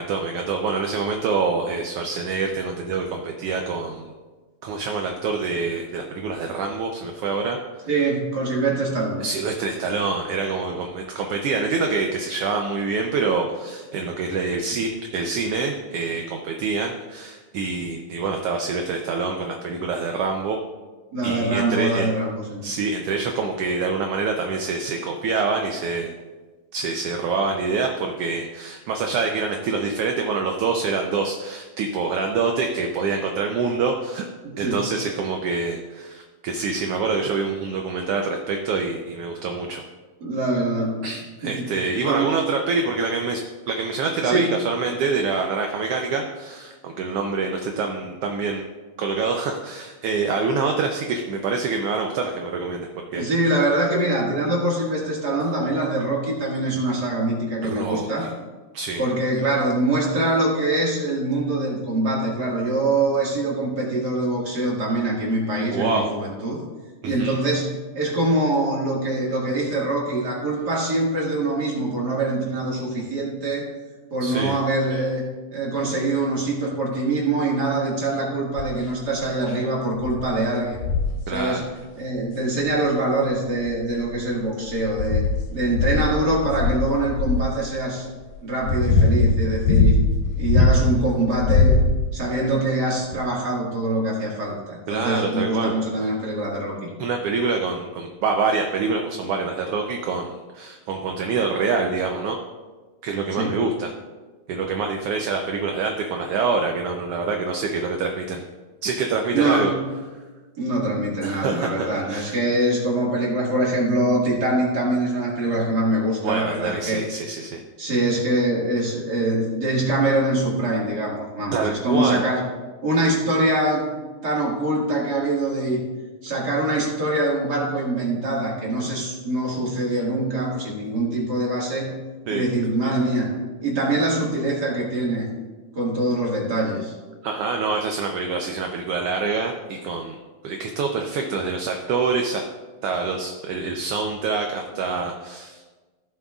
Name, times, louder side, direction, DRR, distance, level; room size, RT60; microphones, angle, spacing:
voice 1, 0.0-4.1 4.6-7.9 9.2-20.6 21.2-22.1 22.6-26.1 26.7-34.2 34.6-39.8 41.0-43.4 43.7-48.6 49.0-53.2 55.4-55.5 57.6-58.3 58.7-59.0 65.7-66.1 67.0-67.4 74.2-74.6 81.3-81.7 94.9-95.7 97.0-102.4 103.0-103.9 104.5-108.4 108.8-109.7 111.2-112.4 116.2-117.6 121.5-122.2 132.3-132.5 137.2-140.2 140.4-142.4 142.8-145.6, right 4 dB, 75° right, 3 dB, 1.4 m, -26 dB
voice 2, 7.9-9.2 21.1-22.6 34.4-34.8 40.2-41.0 41.4-41.6 42.0-42.3 44.2-44.5 53.1-58.3 59.0-66.6 67.0-73.7 74.1-75.2 75.5-80.8 81.3-81.7 82.0-85.2 85.5-88.1 88.4-90.0 90.4-91.8 92.1-96.9 103.3-103.6 109.3-109.8 110.6-117.0 117.8-122.5 122.8-125.8 126.2-132.0 132.3-133.3 133.6-135.2 135.8-136.9, right 2 dB, 40° right, -4 dB, 2.1 m, -24 dB
sound 1, 78.6-78.9 79.5-79.6 80.0-80.3 80.7-81.2 82.6-82.7 83.5-84.2 84.7-87.5 88.3-91.0 91.4-92.3 93.1-93.2, left 3 dB, 85° left, 2.2 m, -20 dB
15.5 x 7.2 x 2.4 m, 1.3 s
omnidirectional pair, 3.3 m